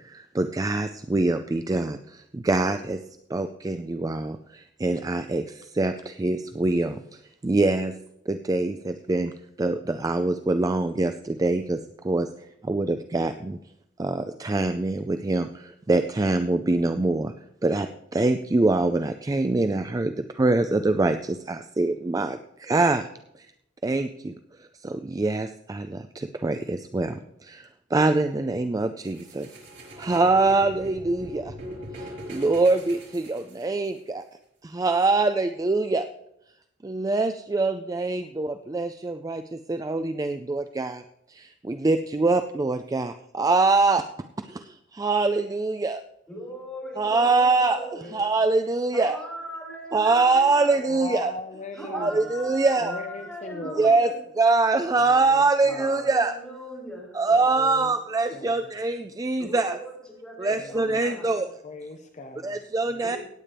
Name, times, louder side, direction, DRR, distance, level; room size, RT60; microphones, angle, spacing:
voice 1, 0.4-2.0 2.3-3.0 3.3-4.4 4.8-5.4 5.8-7.0 7.4-7.9 8.3-9.3 9.6-11.8 12.0-12.3 12.7-13.6 14.0-15.5 15.9-17.3 17.6-17.9 18.1-20.1 20.4-23.1 23.8-24.3 24.8-27.1 27.5-27.6 27.9-29.5 30.0-31.5 32.3-34.2 34.7-36.0 36.8-39.4 39.7-41.0 41.7-44.0 45.0-46.0 47.0-49.2 49.9-51.3 51.9-52.9 53.8-56.3 57.1-59.8 60.4-61.5 62.4-63.2, right 3 dB, 20° right, 9 dB, 0.4 m, -24 dB
sound 1, 29.0-34.0, equal, 65° right, 4.2 m, -41 dB
voice 2, 46.3-48.2 48.9-50.8 51.7-54.2 55.7-57.2 59.4-61.3 63.0-63.2, equal, 5° left, -5 dB, 5.2 m, -39 dB
voice 3, 50.9-52.3 52.8-53.9 55.0-56.1 57.3-57.9 58.3-58.5 60.6-60.7 61.6-63.0, left 3 dB, 40° left, 5 dB, 0.7 m, -39 dB
17.5 x 8.8 x 3.4 m, 0.80 s
head